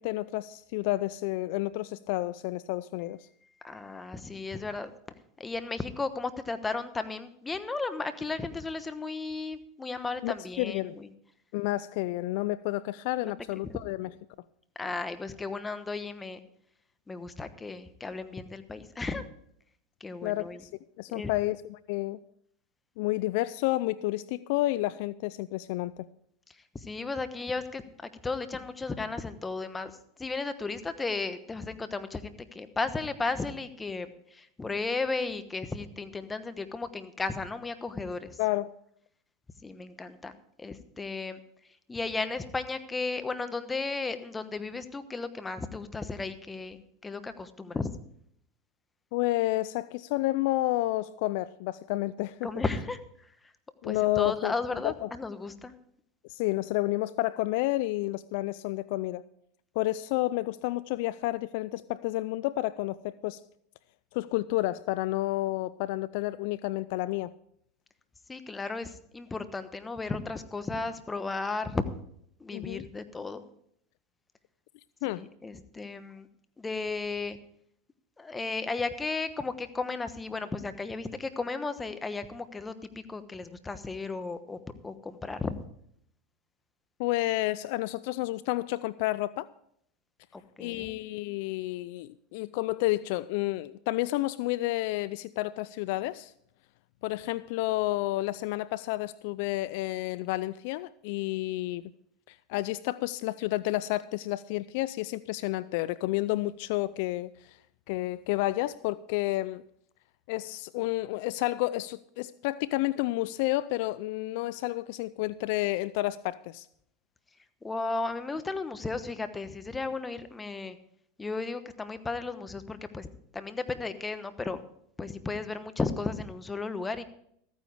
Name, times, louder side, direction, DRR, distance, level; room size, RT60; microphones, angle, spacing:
voice 1, 0.0-3.3 10.2-11.0 11.5-14.1 20.2-20.7 21.0-22.2 23.0-25.9 38.4-38.7 49.1-52.6 53.8-54.5 54.8-55.1 56.3-59.2 59.8-63.4 64.1-67.3 72.5-72.9 75.0-75.2 87.0-89.5 90.6-96.3 97.0-101.9 102.3-107.6 107.9-109.6 110.3-116.7, left 18 dB, 65° left, 18 dB, 0.4 m, -30 dB
voice 2, 3.6-4.9 5.4-11.1 13.7-13.8 14.7-16.4 17.1-19.2 20.0-20.6 21.1-21.3 26.7-27.8 28.2-29.9 30.2-38.4 39.6-40.3 40.6-41.4 41.9-46.8 47.0-47.9 52.4-53.0 53.8-55.7 68.3-72.0 72.4-73.4 75.0-76.3 76.6-77.4 78.2-82.7 83.1-84.6 84.8-85.6 90.3-91.0 117.6-120.8 121.2-123.1 123.3-124.6 125.0-127.0, left 3 dB, 15° left, 11 dB, 1.1 m, -34 dB
14.0 x 9.4 x 4.9 m, 0.69 s
hypercardioid pair, 100°, 0 cm